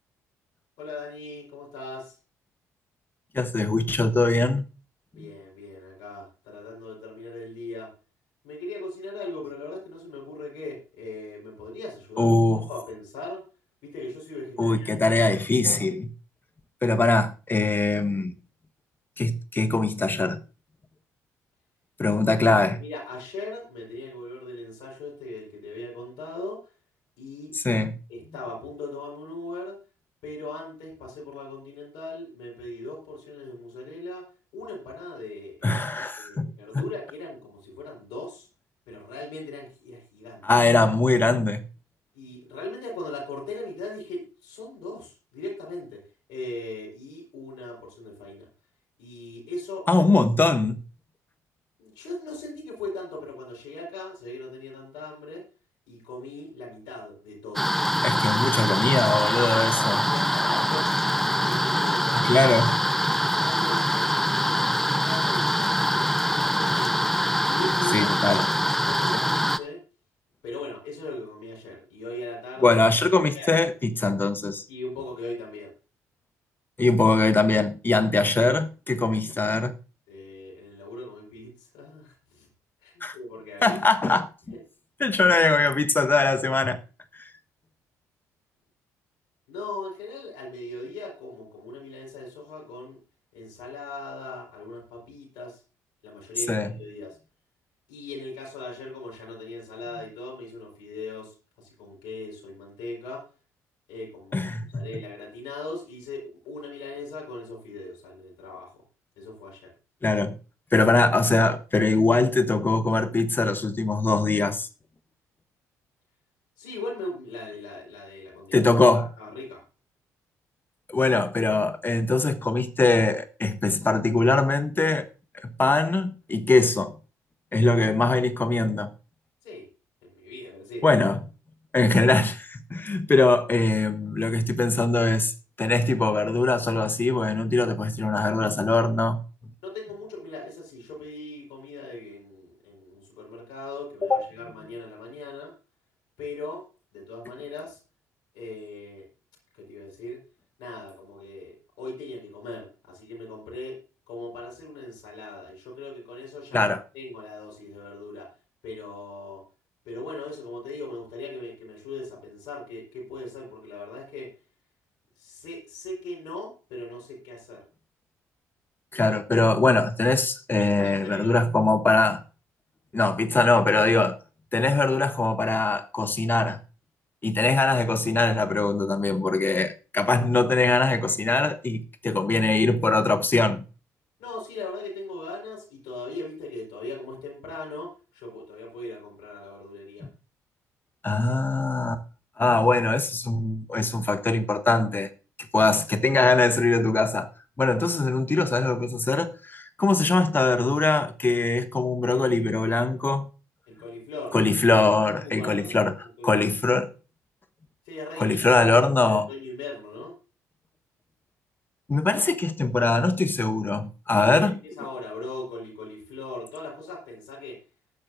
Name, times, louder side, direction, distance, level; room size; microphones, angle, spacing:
voice 1, 0.8-2.2 5.2-7.9 8.4-13.4 13.8-15.1 22.4-22.5 22.8-26.6 27.2-27.5 28.1-29.7 30.2-34.2 34.5-35.8 36.2-38.5 38.9-40.5 42.1-46.0 46.3-48.5 49.0-50.0 51.8-55.4 55.9-58.5 59.9-62.6 63.2-67.1 67.5-69.8 70.4-72.8 73.1-73.5 73.9-74.2 74.7-75.7 80.1-82.5 82.8-83.8 84.5-84.6 85.2-85.3 89.5-93.0 93.3-95.6 96.0-97.2 97.9-103.2 103.9-104.4 104.7-108.7 109.2-109.7 116.6-118.7 118.9-119.6 129.4-129.7 130.0-130.8 139.6-145.5 146.2-146.6 146.9-147.8 148.3-149.0 149.6-150.2 150.6-153.8 154.1-158.3 158.6-159.4 159.8-164.3 165.2-167.6 170.6-171.4 184.2-190.1 203.7-204.3 205.2-206.3 207.8-208.5 209.0-210.1 214.1-217.6, left 2 dB, 65° left, 4.8 m, -39 dB
voice 2, 3.3-4.6 5.2-5.3 12.2-12.7 14.6-16.1 16.8-18.3 19.2-20.4 22.0-22.8 27.5-27.9 35.6-36.8 40.4-41.6 49.9-50.8 58.0-60.0 62.2-62.7 67.9-68.5 72.6-74.6 76.8-79.7 83.0-83.1 83.6-84.3 85.0-86.8 87.2-87.3 96.5-96.7 104.3-104.8 110.0-110.4 110.7-114.7 118.5-119.1 120.9-125.1 125.3-126.9 127.5-128.9 130.8-131.2 131.7-135.3 135.6-139.2 144.0-144.2 156.5-156.8 168.9-172.2 172.9-174.2 174.5-176.6 177.2-183.6 190.0-190.1 191.0-192.0 192.4-195.1 195.5-197.3 197.6-203.3 204.3-206.0 206.2-206.9 208.2-209.3 211.9-214.6, left 3 dB, 25° left, 1.3 m, -22 dB
sound 1, 57.5-69.6, equal, 5° left, 0.8 m, -24 dB
19.0 x 8.9 x 2.7 m
figure-of-eight pair, 45°, 8 cm